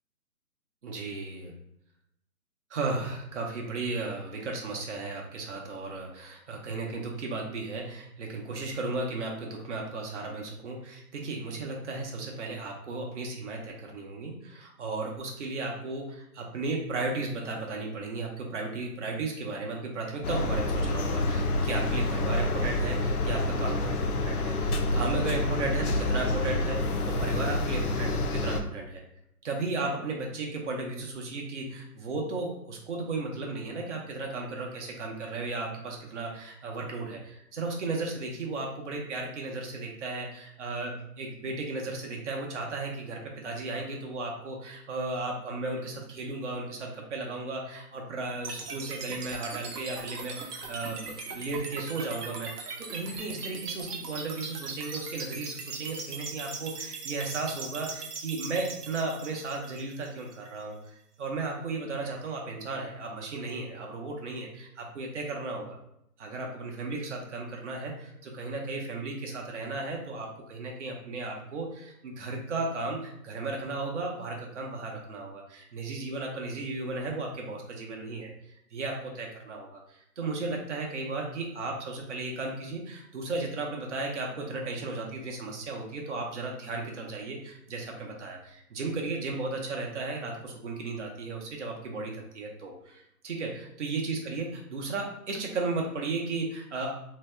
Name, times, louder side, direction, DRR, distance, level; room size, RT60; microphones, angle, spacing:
voice 1, 0.8-1.5 2.7-29.0 29.4-65.8 66.2-96.9, right 3 dB, 50° right, 0 dB, 0.7 m, -35 dB
sound 1, 20.2-28.6, left 2 dB, 75° left, 0.6 m, -28 dB
sound 2, 48.4-60.5, right 4 dB, 85° right, 0.8 m, -40 dB
2.7 x 2.1 x 3.2 m, 0.78 s
hypercardioid pair, 165°, 46 cm